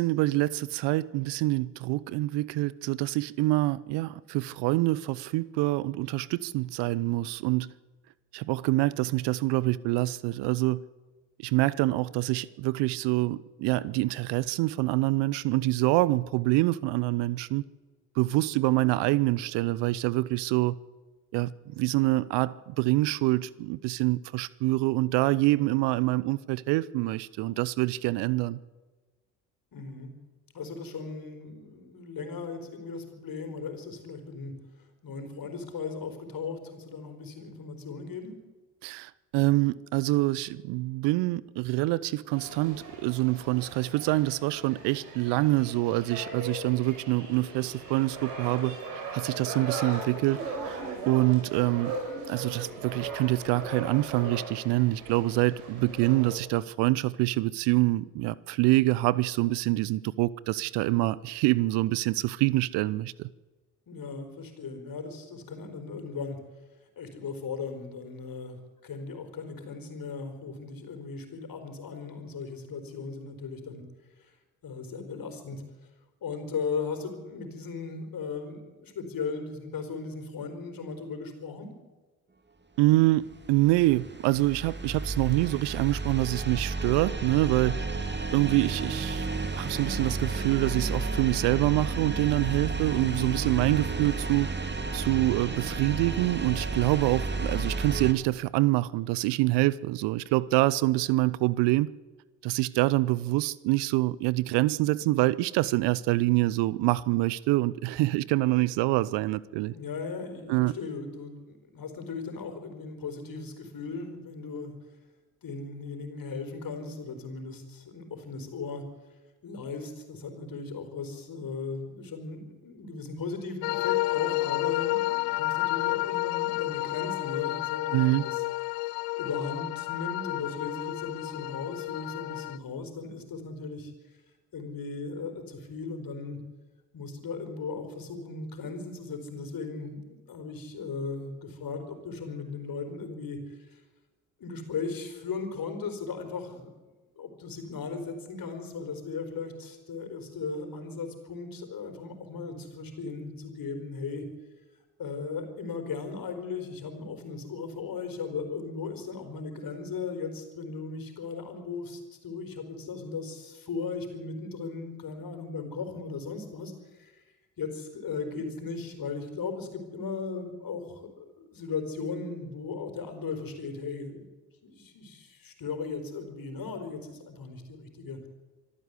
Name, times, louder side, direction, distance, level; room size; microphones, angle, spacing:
voice 1, 0.0-7.7 8.3-10.8 11.4-17.6 18.2-20.8 21.3-28.6 38.8-48.8 49.1-50.8 51.1-51.9 52.3-63.3 82.8-87.8 88.3-89.3 89.6-94.5 94.9-101.9 102.4-109.7 110.5-110.8 127.9-128.3, right 19 dB, 65° right, 0.8 m, -26 dB
voice 2, 29.7-30.1 30.5-34.5 35.0-38.4 63.9-66.4 67.0-73.8 74.6-75.6 76.2-81.7 109.7-114.7 115.4-118.8 119.4-128.4 128.9-133.9 134.5-136.4 136.9-143.4 144.4-146.7 147.2-154.3 155.0-166.7 167.0-167.1 167.6-174.2 174.6-178.2, left 4 dB, 45° left, 4.6 m, -37 dB
sound 1, 42.3-56.3, right 3 dB, 80° right, 5.1 m, -38 dB
sound 2, 83.2-98.1, right 3 dB, 25° right, 2.4 m, -32 dB
sound 3, 123.6-132.6, left 20 dB, 65° left, 0.7 m, -30 dB
25.5 x 13.0 x 8.3 m
hypercardioid pair, 50°, 46 cm